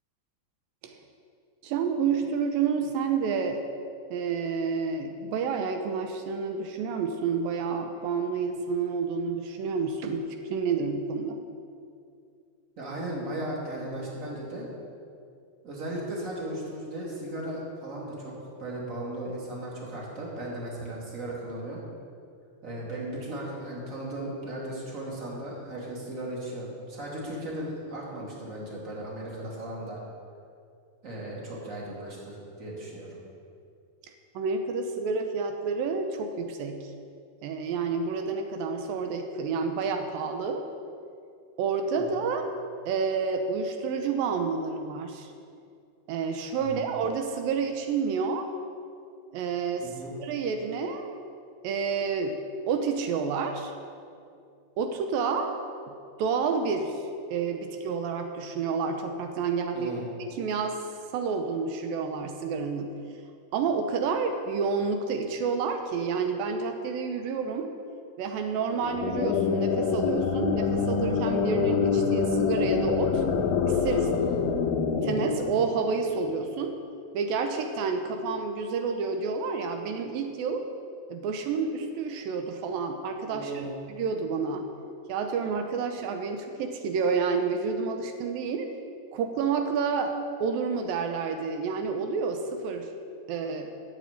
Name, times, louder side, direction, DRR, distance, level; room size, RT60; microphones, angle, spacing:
voice 1, 1.6-3.6 4.1-11.4 34.4-36.9 37.4-40.6 41.6-42.5 42.9-45.3 46.1-48.5 49.3-49.9 50.2-51.2 51.6-52.4 52.7-53.7 54.8-55.5 56.2-56.9 57.3-59.9 60.3-60.8 61.1-63.0 63.5-67.7 68.2-73.2 73.6-74.1 75.0-76.8 77.1-80.7 81.1-84.6 85.1-88.7 89.1-90.1 90.4-92.9 93.3-93.7, right 5 dB, 85° right, 6 dB, 2.4 m, -29 dB
voice 2, 12.8-14.7 15.6-21.8 22.6-30.0 31.0-33.2 42.0-42.1 46.6-46.8 49.8-50.1 59.7-60.1 74.1-74.4 83.3-83.7, right 1 dB, 25° right, -4 dB, 2.3 m, -36 dB
sound 1, 68.7-76.3, left 5 dB, 85° left, 1.4 m, -26 dB
10.5 x 6.9 x 7.9 m, 2.4 s
omnidirectional pair, 4.1 m